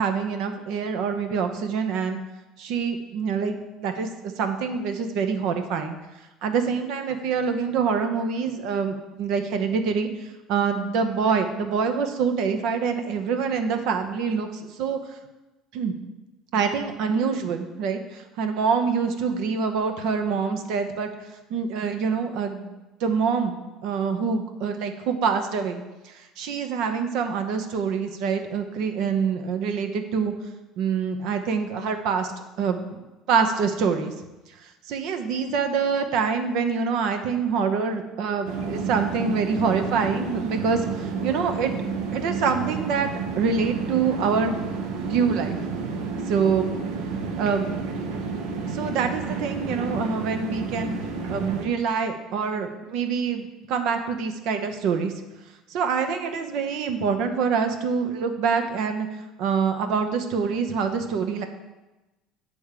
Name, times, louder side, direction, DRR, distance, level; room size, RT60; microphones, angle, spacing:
voice 1, 0.0-2.2 2.6-6.0 6.4-15.0 15.7-15.9 16.5-21.1 21.5-22.7 23.0-23.6 23.8-30.3 30.8-32.3 32.6-33.0 33.3-34.1 34.6-41.7 42.1-44.5 45.0-45.6 46.3-46.7 47.4-47.7 48.7-51.0 51.3-55.1 55.7-59.1 59.4-61.4, right 5 dB, 65° right, 6 dB, 0.7 m, -25 dB
sound 1, 38.4-51.7, right 4 dB, 90° right, 1.1 m, -30 dB
8.5 x 3.6 x 6.5 m, 1.1 s
cardioid pair, 155°, 0 cm